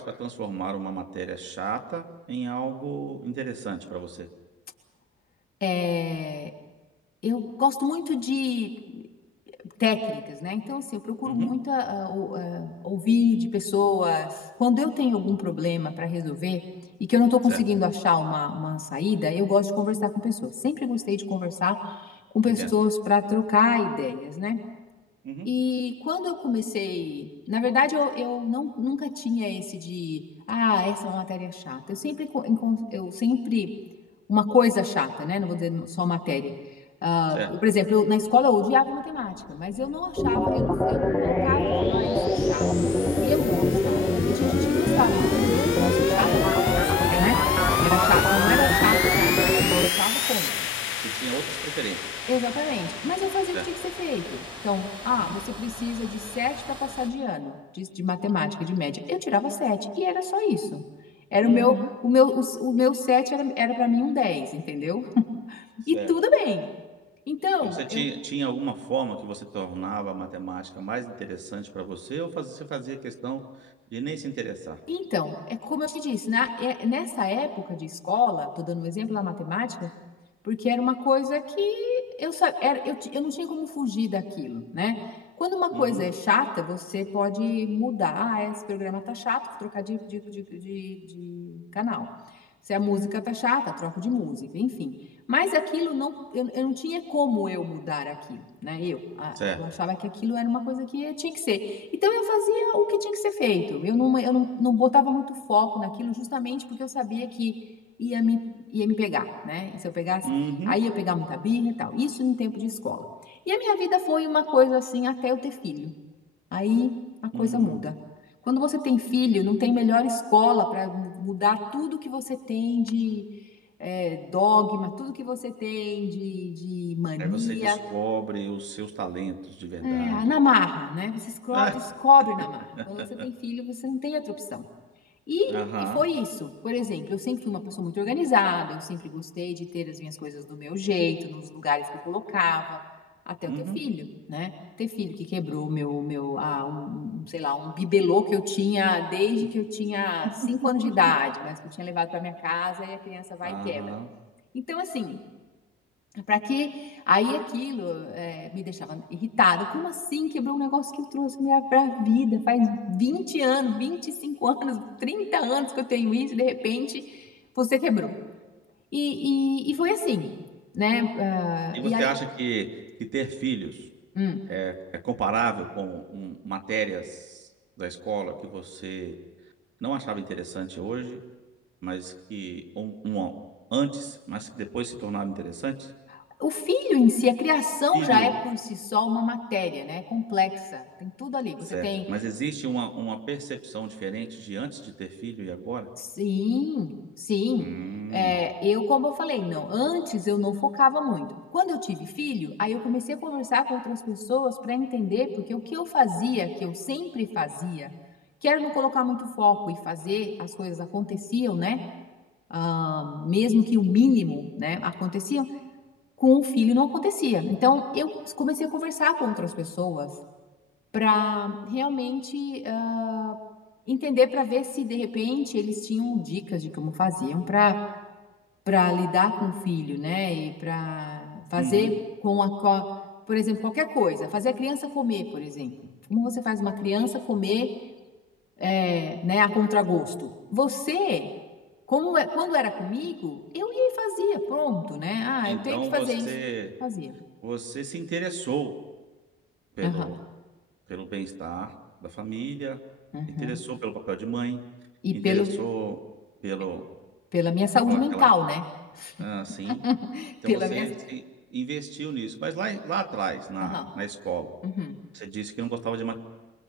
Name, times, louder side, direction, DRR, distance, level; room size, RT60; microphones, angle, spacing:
voice 1, 0.0-4.3 11.3-11.5 17.5-17.6 22.4-22.7 25.2-25.5 37.3-37.5 46.3-46.5 51.0-52.2 53.5-53.6 55.2-55.4 61.4-61.9 65.9-66.1 67.6-74.8 85.7-86.0 99.4-99.6 110.2-110.7 117.3-117.8 127.2-130.3 131.5-131.7 132.8-133.3 135.5-136.0 143.4-143.8 150.6-150.9 153.4-154.1 171.7-172.8 173.1-173.9 174.5-174.7 175.0-177.5 177.8-179.1 179.8-181.2 181.8-183.3 183.7-185.9 187.9-188.3 191.7-195.9 197.6-198.3 231.6-232.0 245.4-246.7 247.4-248.7 249.8-250.2 250.9-251.7 252.0-252.8 253.4-254.6 255.1-256.0 256.4-256.8 257.9-258.3 259.2-259.8 260.4-261.2 261.5-264.5 265.1-266.1, right 6 dB, 65° right, 5 dB, 2.7 m, -32 dB
voice 2, 5.6-6.5 7.2-9.0 9.8-16.6 17.1-24.6 25.4-30.2 30.5-33.7 34.3-36.5 37.0-42.9 43.2-47.4 47.8-50.7 52.3-53.6 54.0-56.5 56.8-60.8 61.3-61.8 62.0-65.1 65.5-66.6 67.3-68.0 74.9-79.9 80.4-84.9 85.4-92.1 92.7-94.9 95.3-100.0 100.2-107.5 108.0-108.4 108.7-110.2 110.7-115.9 116.5-116.9 117.4-118.0 118.5-123.2 123.8-127.8 129.8-131.7 132.0-134.7 135.3-135.5 135.9-142.8 143.3-144.5 144.8-153.9 154.5-155.2 156.1-167.3 167.6-168.1 168.9-170.3 170.7-172.1 174.1-174.4 186.4-192.0 196.2-196.9 197.2-197.7 198.1-201.3 201.5-207.9 208.4-211.8 212.5-215.5 216.2-220.1 220.9-223.4 223.9-227.8 228.7-231.9 232.2-232.8 233.3-237.7 238.6-241.3 241.9-246.3 246.8-247.2 249.8-250.1 253.1-253.5 255.0-255.5 257.3-258.6 258.9-259.1 259.6-260.9 263.6-263.9 264.6-265.0, left 6 dB, 50° left, 3 dB, 3.2 m, -25 dB
sound 1, 39.4-55.5, left 13 dB, 80° left, 0.9 m, -29 dB
sound 2, 40.2-49.9, left 2 dB, 10° left, 1.0 m, -24 dB
sound 3, 44.8-57.1, right 2 dB, 25° right, 7.1 m, -41 dB
29.0 x 22.5 x 5.9 m, 1.2 s
cardioid pair, 90°, 20 cm